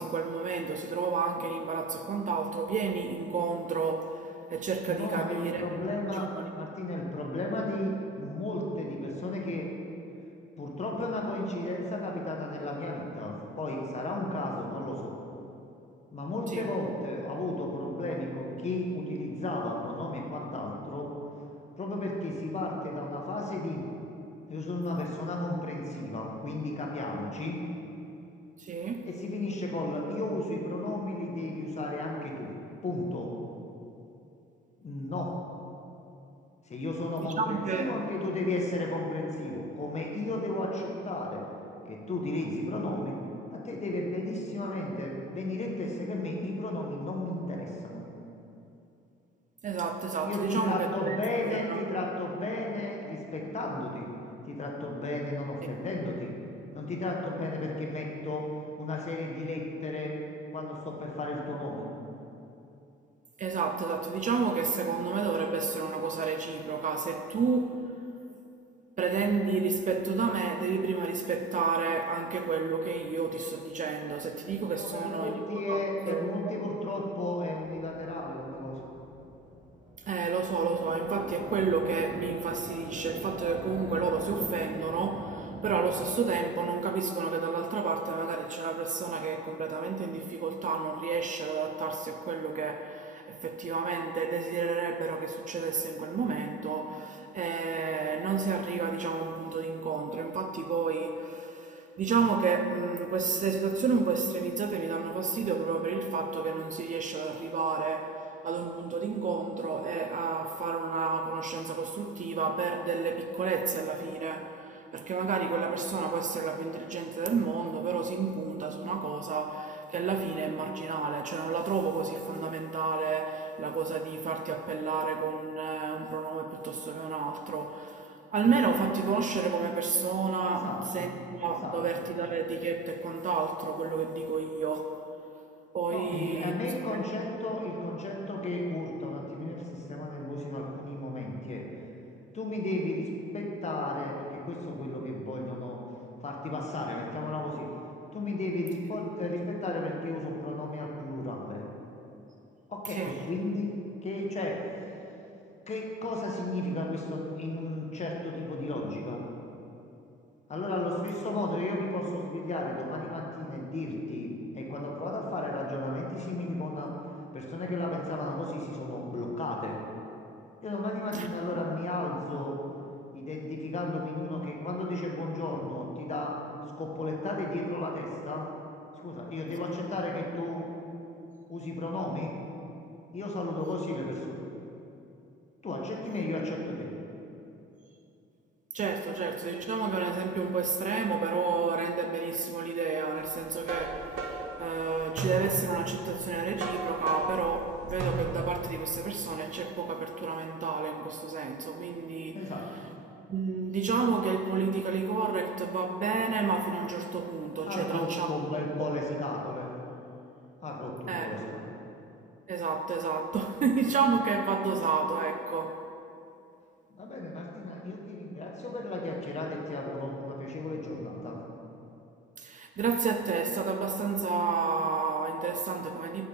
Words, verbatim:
in quel momento si trova anche in imbarazzo e quant'altro, vieni incontro e cerca di No, ma il capire. problema, Martina, il problema di molte di persone che purtroppo è una coincidenza capitata nella mia vita, poi sarà un caso, non lo so, ma molte Sì, volte ho avuto problemi con chi utilizzava pronomi e quant'altro, proprio perché si parte da una fase di io sono una persona comprensiva, quindi capiamoci, e sì, si finisce col io uso i pronomi, li devi usare anche tu. Punto. No. Se io sono diciamo comprensivo, che anche tu devi essere comprensivo. Come io devo accettare che tu utilizzi i pronomi, a te deve benissimamente venire in testa che a me i pronomi non mi interessano. esatto, Io esatto, ti diciamo che tratto deve bene, ti essere... tratto bene rispettandoti, ti tratto bene non Sì, offendendoti, non ti tratto bene perché metto una serie di lettere quando sto per fare il tuo nome. esatto, esatto. Diciamo che secondo me dovrebbe essere una cosa reciproca. Se tu pretendi rispetto da me, devi prima rispettare anche quello che io ti sto dicendo. Se ti dico che No, per sono il molti, tuo... è, per molti purtroppo è unilaterale come cosa. Eh, lo so, lo so, infatti è quello che mi infastidisce, il fatto che comunque loro si offendono, però allo stesso tempo non capiscono che dall'altra parte magari c'è una persona che è completamente in difficoltà, non riesce ad adattarsi a quello che effettivamente desidererebbero che succedesse in quel momento e non si arriva, diciamo, a un punto di incontro. Infatti poi diciamo che mh, queste situazioni un po' estremizzate mi danno fastidio proprio per il fatto che non si riesce ad arrivare ad un punto di incontro e a fare una conoscenza costruttiva per delle piccolezze alla fine, perché magari quella persona può essere la più intelligente del mondo, però si impunta su una cosa che alla fine è marginale, cioè non la trovo così fondamentale la cosa di farti appellare con eh, un pronome piuttosto che un altro. Almeno fatti conoscere come persona Esatto, senza esatto. doverti dare etichette e quant'altro, quello che dico io. No, il- a Poi, me il concetto, il concetto che urta un attimino il sistema nervoso in alcuni momenti è tu mi devi rispettare, perché questo è quello che vogliono farti passare, mettiamola così. Tu mi devi rispo- eh, rispettare perché uso un pronome al plurale. Ok, e sì. quindi che, cioè, che cosa significa questo in un certo tipo di logica? Allora, allo stesso modo, io mi posso svegliare domani mattina e dirti, e quando ho provato a fare ragionamenti simili con persone che la pensavano così, si sono bloccate. Io domani mattina allora mi alzo identificandomi in uno che quando dice buongiorno ti dà scoppolettate dietro la testa. Scusa, io devo accettare che tu usi i pronomi? Io saluto così le persone. Tu accetti me, io accetto te. Certo, certo, diciamo che è un esempio un po' estremo, però rende benissimo l'idea, nel senso che eh, ci deve essere un'accettazione reciproca, però vedo che da parte di queste persone c'è poca apertura mentale in questo senso, quindi Esatto. mh, diciamo che il politically correct va bene, ma fino a un certo punto, Ha cioè rotto un bel po' le tracciando... scatole. Ha rotto un po' le Eh, scatole. esatto, esatto, diciamo che va dosato, ecco. Va bene, Martina, io ti ringrazio per la chiacchierata e ti auguro una piacevole giornata. Grazie a te, è stato abbastanza interessante come dibattito.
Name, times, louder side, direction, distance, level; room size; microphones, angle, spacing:
voice 1, 0.0-5.6 6.4-6.5 16.5-16.7 28.6-29.0 37.2-37.9 49.6-51.2 51.4-51.8 63.4-67.8 69.0-76.3 80.1-108.2 108.4-134.9 135.7-136.5 136.9-137.0 153.0-153.2 171.1-171.3 188.7-202.4 203.3-208.3 208.8-208.9 211.1-211.5 212.5-215.8 222.4-226.3, right 5 dB, 40° right, 0.4 m, -31 dB
voice 2, 4.9-9.7 10.6-15.1 16.1-21.1 21.8-23.8 24.5-27.6 29.0-32.5 32.8-33.3 34.8-35.3 36.7-41.4 41.9-43.2 43.5-48.0 50.2-54.1 54.5-56.3 56.7-58.4 58.8-60.1 60.5-61.9 74.7-78.8 130.4-131.1 131.5-132.1 135.9-141.6 142.3-145.8 146.2-147.7 148.1-151.7 152.7-153.7 154.0-154.9 155.7-159.2 160.5-166.9 167.3-169.8 170.6-172.6 173.1-176.4 176.8-178.4 179.0-180.6 181.5-182.3 183.1-184.4 185.6-186.9 202.3-202.9 207.6-209.7 210.6-211.6 216.9-221.4, left 1 dB, 35° left, 1.1 m, -34 dB
sound 1, 77.5-86.3, right 1 dB, 20° right, 1.5 m, -43 dB
sound 2, 193.2-198.7, right 3 dB, 90° right, 0.8 m, -36 dB
6.8 x 4.1 x 5.2 m
cardioid pair, 90°, 20 cm